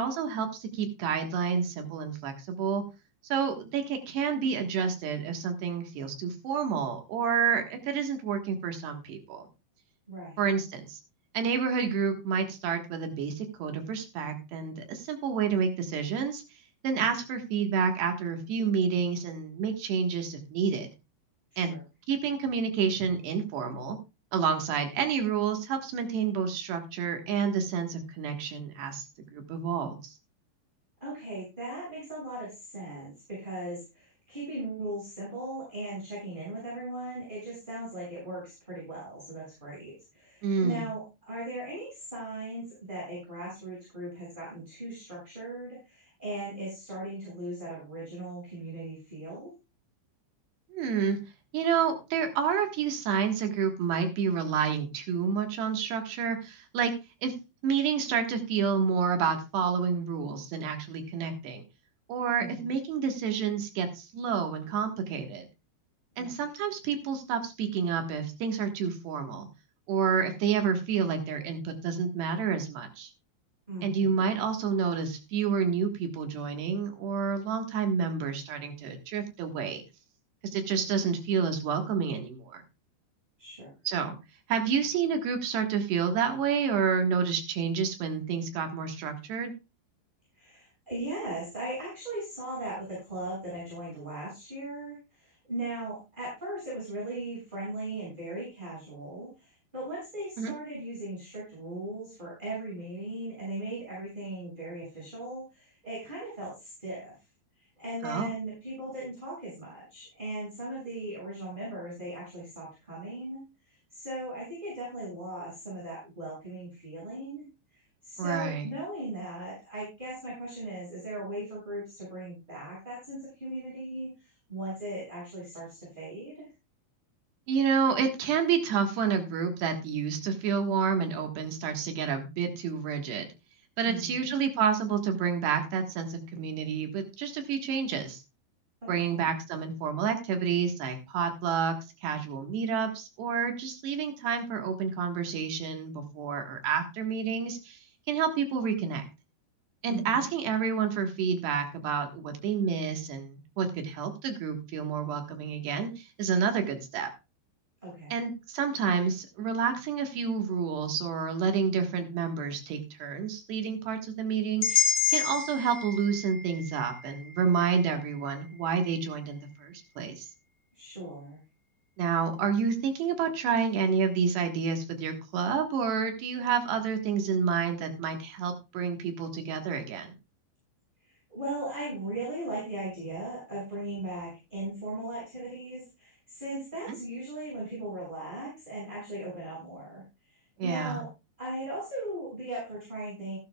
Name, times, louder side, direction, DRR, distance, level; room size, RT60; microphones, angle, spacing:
voice 1, 0.0-2.8 3.3-9.5 10.4-11.0 11.3-16.4 16.8-20.9 21.6-21.7 22.1-24.0 24.3-29.0 29.3-30.1 40.4-40.9 50.7-51.2 51.5-56.9 57.2-57.3 57.6-61.6 62.1-65.5 66.2-69.5 69.9-73.1 73.8-79.8 80.5-82.6 83.9-84.2 84.5-89.5 100.4-100.5 108.0-108.3 118.2-118.7 127.5-133.3 133.8-138.2 138.9-141.7 142.0-147.8 148.1-149.0 149.8-157.1 158.1-170.3 172.0-180.1 186.9-187.0 190.6-191.0, right 6 dB, 70° right, 5 dB, 3.4 m, -29 dB
voice 2, 10.1-10.4 21.5-21.8 31.0-49.5 62.4-62.8 66.2-66.4 73.7-74.2 83.4-83.7 90.3-107.1 107.8-117.5 118.0-126.5 133.8-134.3 138.8-139.2 149.9-150.3 157.8-158.2 170.7-171.4 181.0-191.1 191.4-193.4, right 1 dB, 10° right, -6 dB, 6.6 m, -38 dB
sound 1, 164.6-168.6, left 7 dB, 55° left, 1.3 m, -30 dB
15.0 x 12.0 x 2.3 m, 0.27 s
omnidirectional pair, 5.4 m